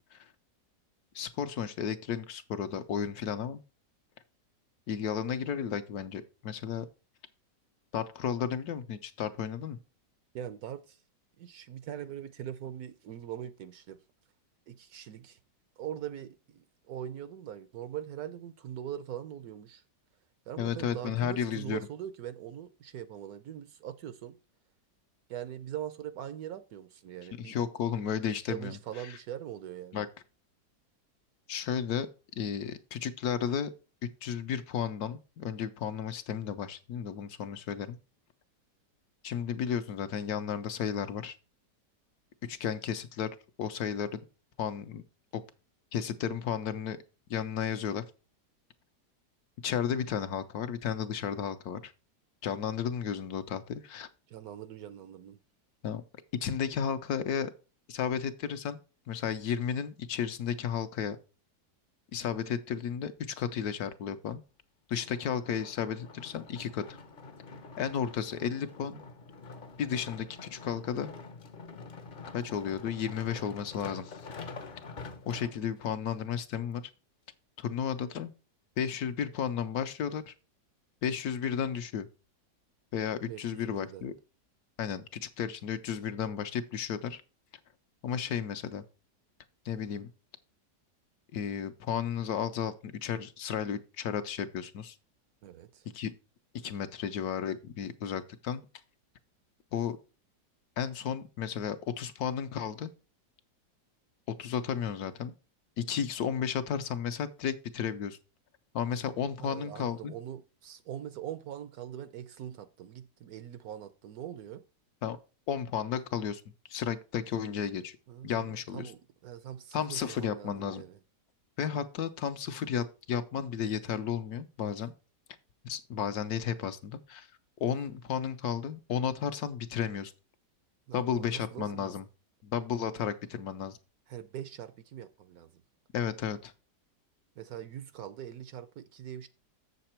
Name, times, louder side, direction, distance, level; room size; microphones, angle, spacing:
voice 1, 1.1-3.6 4.9-6.9 7.9-9.8 20.6-21.8 27.4-29.2 29.9-30.1 31.5-32.1 32.4-33.7 34.2-38.0 39.2-41.3 42.5-43.3 43.6-44.1 44.6-45.0 45.3-45.4 45.9-47.0 47.3-48.0 49.6-51.9 52.4-54.1 55.8-56.0 56.4-57.5 57.9-58.8 59.1-61.2 62.1-64.4 64.9-67.0 67.8-69.0 69.8-71.1 72.3-74.2 75.3-76.8 77.6-78.3 78.8-80.3 81.0-82.1 82.9-84.1 84.8-87.2 88.0-88.8 89.6-90.1 91.3-95.0 95.9-96.1 96.6-98.6 99.7-100.0 100.8-102.9 104.4-105.3 105.8-108.2 108.7-110.1 115.0-115.2 115.5-116.4 116.7-118.0 118.2-118.9 119.7-120.8 121.6-124.9 125.6-127.3 127.6-130.1 130.9-132.0 132.4-133.8 135.9-136.5, left 8 dB, 70° left, 1.1 m, -33 dB
voice 2, 10.3-11.0 11.4-14.0 14.7-15.4 15.8-19.8 20.5-24.4 25.3-27.6 28.5-30.0 54.3-55.4 83.3-84.1 95.4-95.9 109.4-114.6 118.1-121.0 130.9-132.0 134.1-135.5 137.4-139.3, right 10 dB, 70° right, 1.0 m, -42 dB
sound 1, 64.9-75.9 76.6-76.7, left 4 dB, 45° left, 0.7 m, -46 dB
7.2 x 6.8 x 4.3 m
omnidirectional pair, 1.8 m